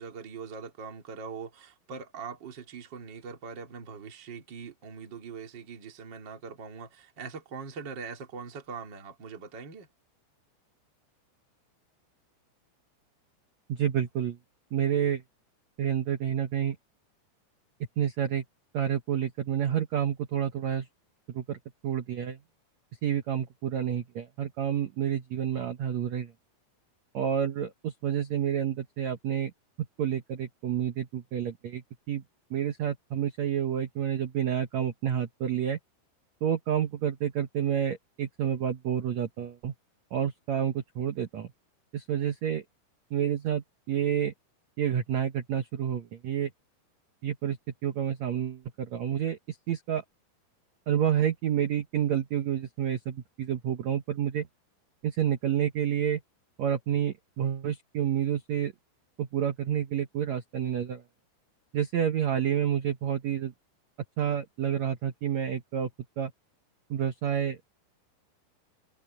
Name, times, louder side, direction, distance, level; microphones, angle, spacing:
voice 1, 0.0-9.9, right 5 dB, 30° right, 2.9 m, -42 dB
voice 2, 13.7-14.4 14.7-15.2 15.8-16.8 18.0-18.4 18.7-20.9 21.3-22.4 23.0-26.3 27.1-29.5 30.0-32.2 32.5-35.8 36.4-39.7 40.1-41.5 41.9-42.6 43.1-44.3 44.8-46.5 47.2-50.0 50.9-54.5 55.0-56.2 56.6-58.7 59.2-61.0 61.7-63.5 64.2-65.9 66.2-66.3 66.9-67.6, right 9 dB, 75° right, 1.6 m, -29 dB
omnidirectional pair, 4.9 m